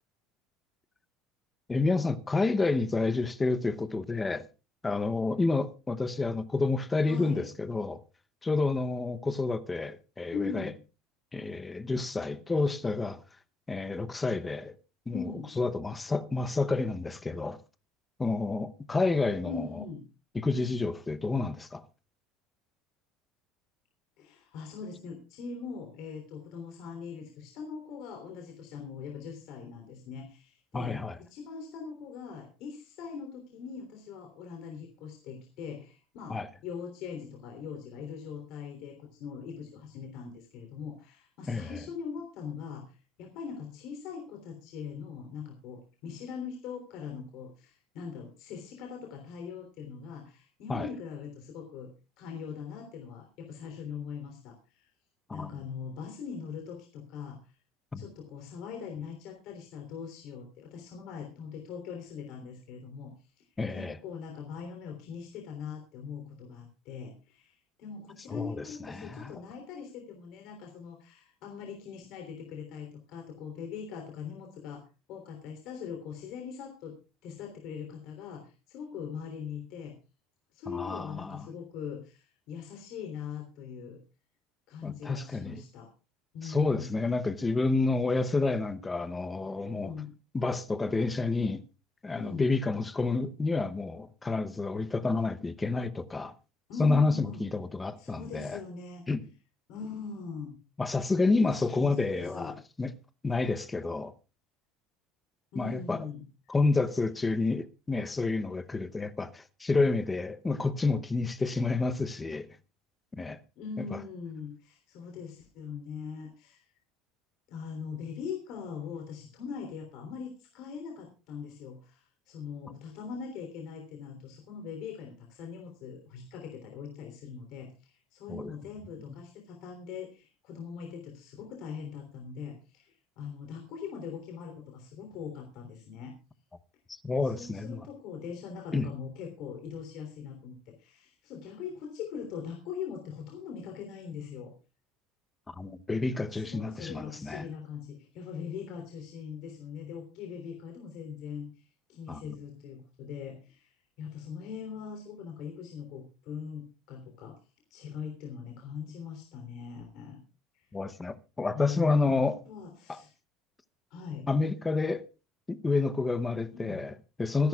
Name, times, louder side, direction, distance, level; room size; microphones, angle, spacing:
voice 1, 1.7-4.4 4.8-8.0 8.4-10.7 11.3-13.2 13.7-14.7 15.1-17.6 18.2-19.7 20.3-21.8 30.7-31.2 36.3-36.5 41.5-41.8 50.7-50.9 55.3-55.6 57.9-58.0 63.6-64.0 68.3-69.3 80.7-81.5 84.8-85.6 86.4-89.9 90.3-91.6 92.0-96.3 96.8-98.6 99.1-99.2 100.8-102.9 103.2-104.1 105.5-106.0 106.5-112.5 113.2-113.4 128.3-128.5 136.9-137.9 138.7-138.9 145.5-147.5 152.1-152.2 160.7-162.4 164.3-165.1 165.5-167.5, left 3 dB, 10° left, 0.8 m, -29 dB
voice 2, 7.1-7.5 10.3-10.8 15.1-15.6 19.4-20.0 24.2-54.9 55.3-57.5 57.9-80.0 80.5-84.0 84.7-85.9 86.3-87.0 89.7-90.1 92.1-92.5 96.7-97.5 98.0-99.0 99.7-100.6 101.4-102.6 105.5-106.3 113.6-116.8 117.5-136.1 137.2-144.5 146.3-157.4 157.7-160.2 160.5-160.7 161.5-163.1 163.9-164.3 166.5-166.9, left 6 dB, 50° left, 3.3 m, -41 dB
25.5 x 10.5 x 2.3 m
cardioid pair, 175°, 0 cm